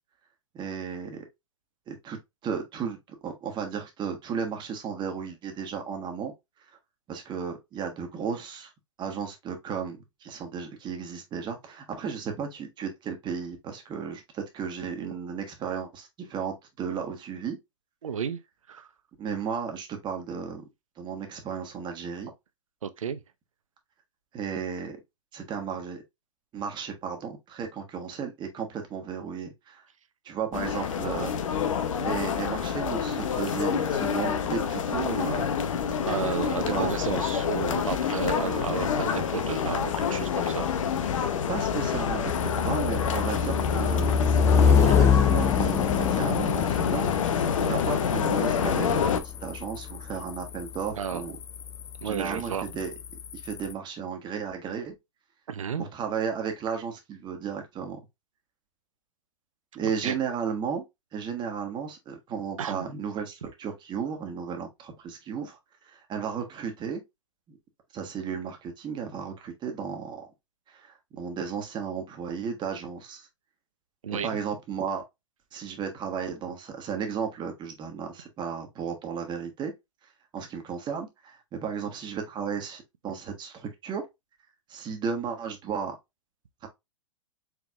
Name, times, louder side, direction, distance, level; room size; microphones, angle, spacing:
voice 1, 0.5-1.2 1.9-2.2 2.4-6.3 7.1-8.7 9.0-17.6 19.2-20.6 21.0-22.3 24.3-25.0 25.3-26.0 26.5-29.9 30.2-31.3 31.9-35.5 36.4-37.0 41.5-44.2 44.5-47.1 47.6-51.4 52.0-52.9 53.3-54.9 55.8-58.0 59.7-60.8 61.1-65.6 65.8-67.0 67.5-67.6 67.9-70.3 70.7-73.3 74.2-75.0 75.5-79.7 80.3-84.0 84.7-85.9 86.6-86.7, right 6 dB, 25° right, 1.3 m, -34 dB
voice 2, 18.0-18.4 18.7-18.9 22.8-23.2 36.1-40.7 44.6-45.0 51.0-51.2 52.0-52.6 55.5-55.8 60.0-60.1 62.6-62.8 74.0-74.4, right 7 dB, 90° right, 0.7 m, -32 dB
sound 1, 30.5-49.2, left 7 dB, 80° left, 0.8 m, -27 dB
sound 2, 42.3-53.7, left 7 dB, 15° left, 0.3 m, -26 dB
4.6 x 3.7 x 2.4 m
hypercardioid pair, 120°, 17 cm